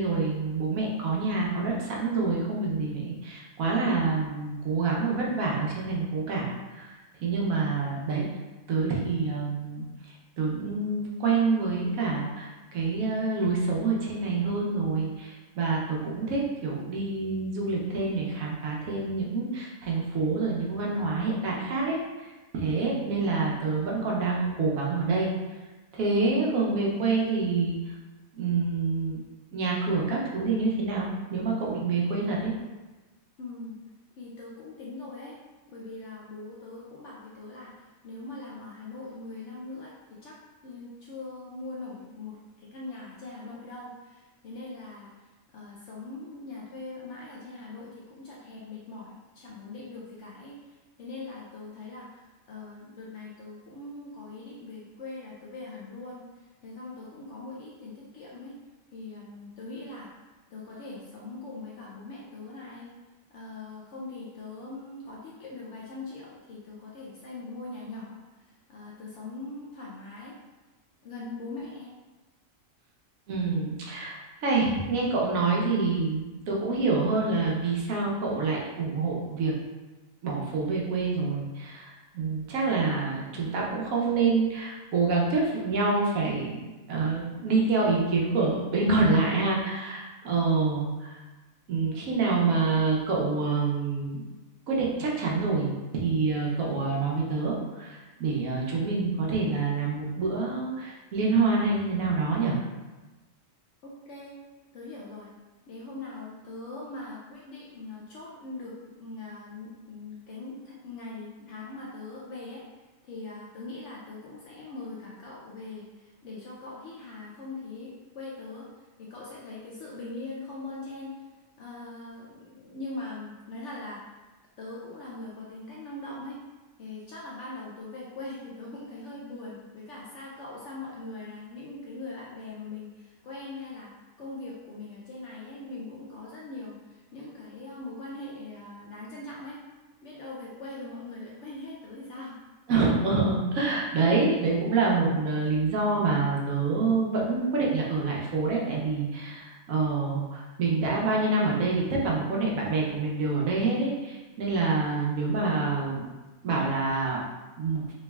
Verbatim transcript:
Rồi bố mẹ có nhà có đất sẵn rồi, không việc gì phải quá là cố gắng và vất vả ở trên thành phố cả. Thế nhưng mà đấy, tớ thì, ờ, tớ cũng quen với cả cái, ơ, lối sống ở trên này hơn rồi, và tớ cũng thích, kiểu, đi du lịch thêm để khám phá thêm những thành phố rồi những văn hóa hiện đại khác ấy. Thế nên là tớ vẫn còn đang cố gắng ở đây. Thế hướng về quê thì, ừm, nhà cửa các thứ thì như thế nào? Nếu mà cậu định về quê thật ấy. Ừm, thì tớ cũng tính rồi ấy, bởi vì là bố tớ cũng bảo với tớ là nếu mà làm ở Hà Nội mười năm nữa ấy, thì chắc ừ, chưa mua nổi một cái căn nhà ở trên Hà Nội đâu. Thế nên là ờ, sống nhà thuê mãi ở trên Hà Nội thì cũng chật hẹp mệt mỏi, chẳng ổn định được gì cả ấy. Thế nên là tớ thấy là ờ, đợt này tớ cũng có ý định về quê là tớ về hẳn luôn. Thế xong tớ cũng có một ít tiền tiết kiệm ấy, thì ừm, tớ nghĩ là tớ có thể sống cùng với cả bố mẹ tớ này. Ờ, không thì tớ có tiết kiệm được vài trăm triệu thì tớ có thể xây một ngôi nhà nhỏ. Ờ, tớ sống thoải mái gần bố mẹ. Ừm. Này, nghe cậu nói thì tôi cũng hiểu hơn là vì sao cậu lại ủng hộ việc bỏ phố về quê rồi. Ừm, chắc là chúng ta cũng không nên cố gắng thuyết phục nhau phải ờ, đi theo ý kiến của bên còn lại ha. Ờ, ừm, khi nào mà cậu ờm, quyết định chắc chắn rồi thì ờ, cậu ờ, nói với tớ để ờ, chúng mình có thể là làm một bữa liên hoan hay như thế nào đó nhỉ? Ok, tớ hiểu rồi. Để hôm nào tớ mà quyết định à, chốt được à, cái th- ngày tháng mà tớ về ấy, thì à, tớ nghĩ là tớ cũng sẽ mời cả cậu về để cho cậu hít hà không khí quê tớ, thì cậu sẽ thấy cái sự bình yên không bon chen. Ờ, nhưng mà nói thật là tớ cũng là người có tính cách năng động ấy. Thì chắc là ban đầu tớ về quê thì tớ cũng thấy hơi buồn với cả xa cậu, xa mọi người này, những cái người bạn bè mà mình quen hay là công việc của mình ở trên này ấy, mình cũng có rất nhiều những cái ờ, mối quan hệ ờ, đáng trân trọng ấy. Biết đâu về quê rồi mọi người lại quên hết tớ thì sao? Đấy, đấy cũng là một ờ, lý do mà tớ vẫn quyết định là ở lại phố đấy, tại vì ờ, mình đã bao nhiêu năm ở đây thì tất cả mối quan hệ bạn bè của mình đều ở đây hết ấy. Nên là nếu mà bảo là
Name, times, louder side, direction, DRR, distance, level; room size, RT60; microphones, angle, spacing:
voice 1, 0.0-8.3 8.7-22.3 22.5-25.3 25.9-27.8 28.4-29.2 29.5-32.5 73.3-79.5 80.2-91.2 91.7-94.3 94.7-102.6 142.7-156.1 156.4-157.2 157.6-157.8, right 3 dB, 85° right, -3 dB, 1.1 m, -27 dB
voice 2, 23.1-23.7 26.4-26.8 33.4-33.8 34.2-35.4 35.7-40.4 40.6-45.3 45.5-56.2 56.6-58.5 58.9-60.1 60.5-62.9 63.3-70.4 71.0-71.9 103.8-104.4 104.7-105.3 105.7-112.6 113.0-121.2 121.6-124.2 124.6-126.4 126.8-133.9 134.2-139.6 140.0-142.4, left 2 dB, 65° left, -4 dB, 0.8 m, -41 dB
3.3 x 3.1 x 2.2 m, 1.2 s
omnidirectional pair, 1.4 m